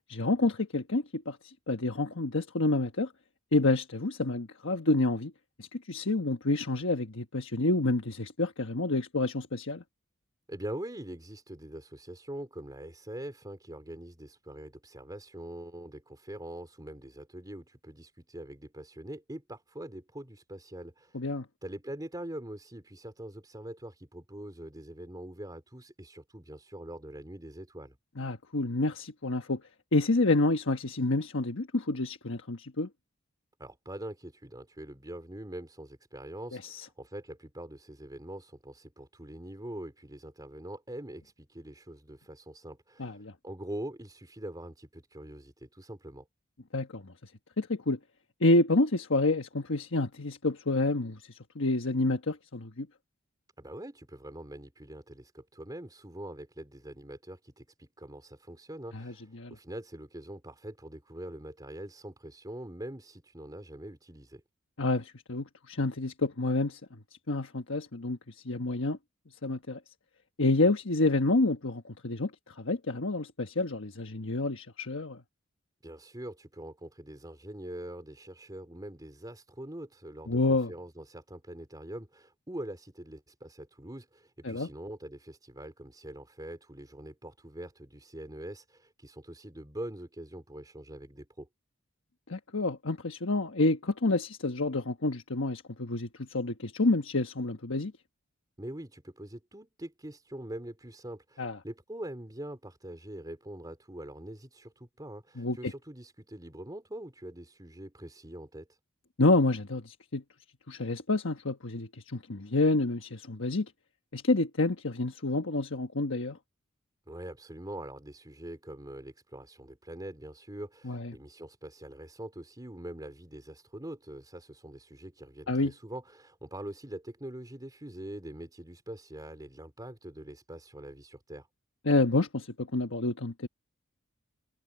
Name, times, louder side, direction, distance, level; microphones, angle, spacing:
voice 1, 0.1-3.1 3.5-5.3 5.6-9.8 21.1-21.4 28.2-29.6 29.9-32.9 36.6-36.9 43.0-43.3 46.7-47.1 47.6-48.0 48.4-52.9 58.9-59.5 64.8-66.8 67.3-69.0 69.4-69.8 70.4-75.2 80.3-80.7 84.4-84.7 92.3-97.9 101.4-101.6 105.4-105.7 109.2-110.2 110.7-113.7 114.1-116.4 120.8-121.1 125.5-125.7 131.9-133.5, left 2 dB, 65° left, 1.3 m, -28 dB
voice 2, 10.5-21.2 21.6-28.0 33.6-46.3 53.6-64.4 75.8-91.5 98.6-108.8 117.1-131.5, right 1 dB, 20° right, 3.6 m, -43 dB
head